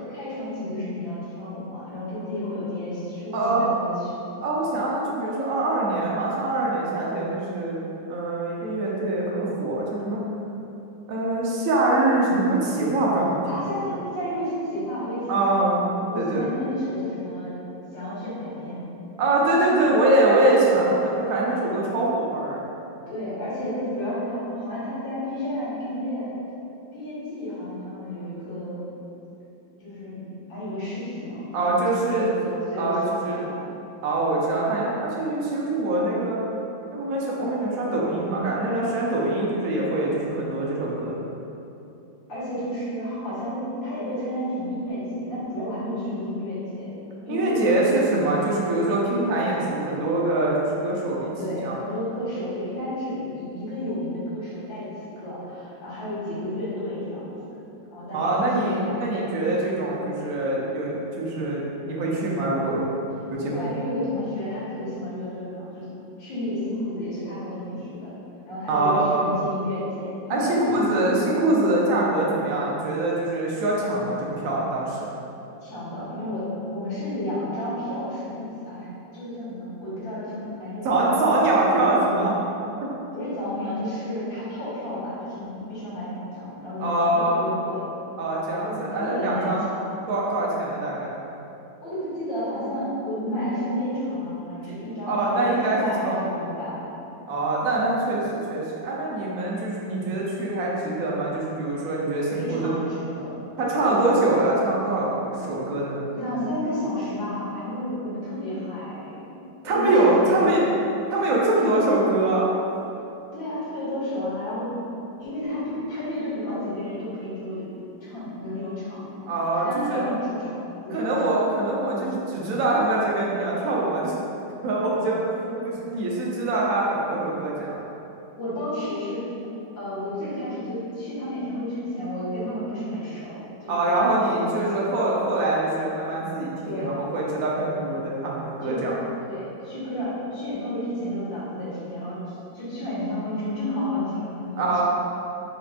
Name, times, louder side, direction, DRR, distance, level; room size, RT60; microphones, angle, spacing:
voice 1, 0.1-4.1 13.5-15.3 16.1-17.6 17.9-18.8 23.1-26.3 26.9-28.8 29.8-30.2 30.5-33.6 39.1-39.5 42.3-46.9 47.3-48.1 48.5-48.7 51.4-54.9 55.2-57.3 57.9-59.2 63.4-65.9 66.2-68.1 68.5-71.1 71.8-72.0 75.6-78.9 79.1-81.3 81.5-81.7 83.1-87.8 88.5-89.8 91.8-95.4 95.7-96.9 97.7-97.9 102.3-103.4 103.9-104.2 106.1-109.3 109.6-110.5 111.6-111.8 113.3-114.7 115.2-117.7 118.0-119.1 119.5-120.6 120.8-121.4 125.4-125.6 128.4-129.3 129.8-134.9 136.6-136.9 138.6-138.8 139.3-144.8, left 1 dB, 85° left, -11 dB, 2.2 m, -31 dB
voice 2, 3.3-3.8 4.4-7.8 8.1-10.2 11.1-13.4 15.3-15.8 16.1-16.5 19.2-22.6 31.5-32.3 32.8-33.4 34.0-36.4 36.9-41.2 47.3-51.3 51.6-51.7 58.1-62.9 63.3-63.6 68.7-69.3 70.3-75.1 80.8-82.4 86.8-87.4 88.2-89.7 90.1-91.1 94.7-94.8 95.1-96.2 97.3-102.7 103.6-106.0 109.6-110.6 111.1-112.5 119.3-120.0 120.9-124.1 124.6-125.2 125.6-127.8 133.7-139.0 144.6-144.8, right 2 dB, 65° right, -4 dB, 0.8 m, -24 dB
4.6 x 2.9 x 2.5 m, 2.8 s
omnidirectional pair, 2.1 m